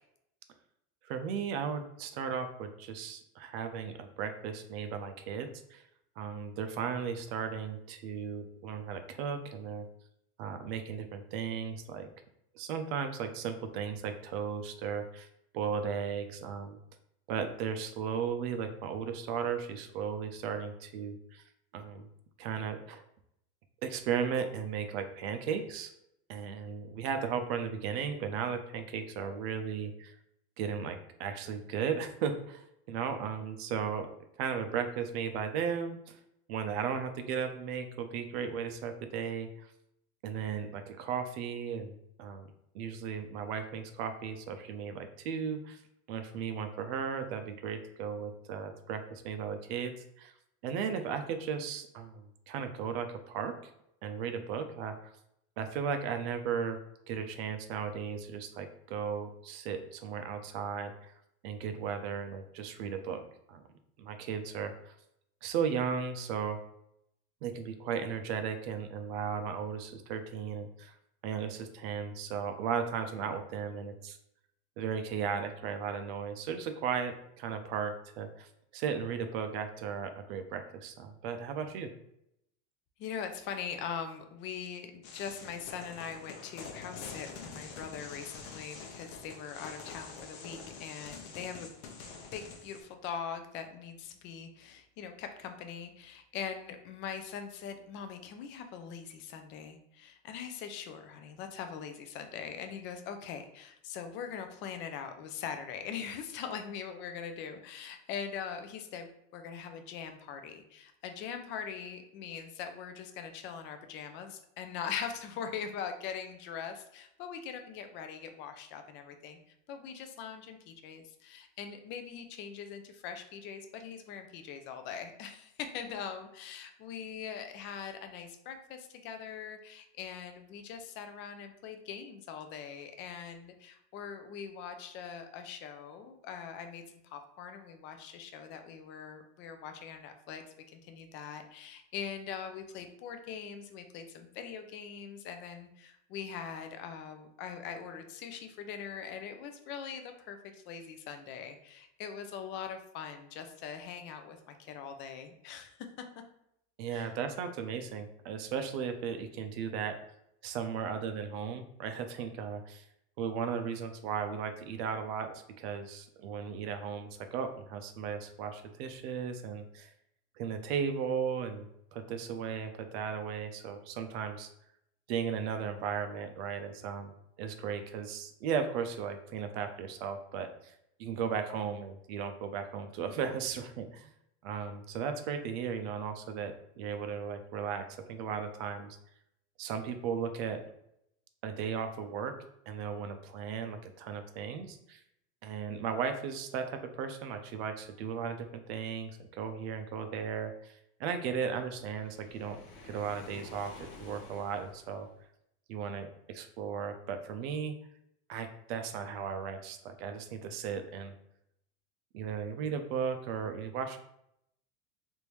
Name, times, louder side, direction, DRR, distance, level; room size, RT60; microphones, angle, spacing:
voice 1, 1.0-5.8 6.2-9.9 10.4-12.1 12.5-15.3 15.5-16.8 17.3-21.4 21.7-22.1 22.4-23.0 23.8-25.9 26.3-30.2 30.6-34.1 34.4-36.2 36.5-39.7 40.2-42.5 42.7-45.8 46.1-50.3 50.6-53.7 54.0-55.1 55.6-56.8 57.1-61.1 61.4-63.2 63.5-63.6 64.0-64.9 65.4-66.6 67.4-71.0 71.2-74.2 74.8-81.9 156.8-159.9 160.4-162.8 163.2-169.9 170.4-174.5 175.1-177.1 177.4-180.7 181.0-184.1 184.4-189.0 189.6-190.6 191.4-192.3 192.7-195.0 195.4-202.6 202.8-205.1 205.7-207.8 208.3-211.1 212.1-214.0, right 7 dB, 65° right, 8 dB, 0.6 m, -36 dB
voice 2, 83.0-91.7 92.3-119.4 119.7-155.9 156.9-157.1, left 7 dB, 35° left, 7 dB, 0.4 m, -42 dB
sound 1, 85.0-92.8, left 5 dB, 80° left, 0.8 m, -46 dB
Waves surf, 201.7-205.2, left 3 dB, 55° left, 0.9 m, -51 dB
3.4 x 2.6 x 3.0 m, 0.76 s
supercardioid pair, 155°, 33 cm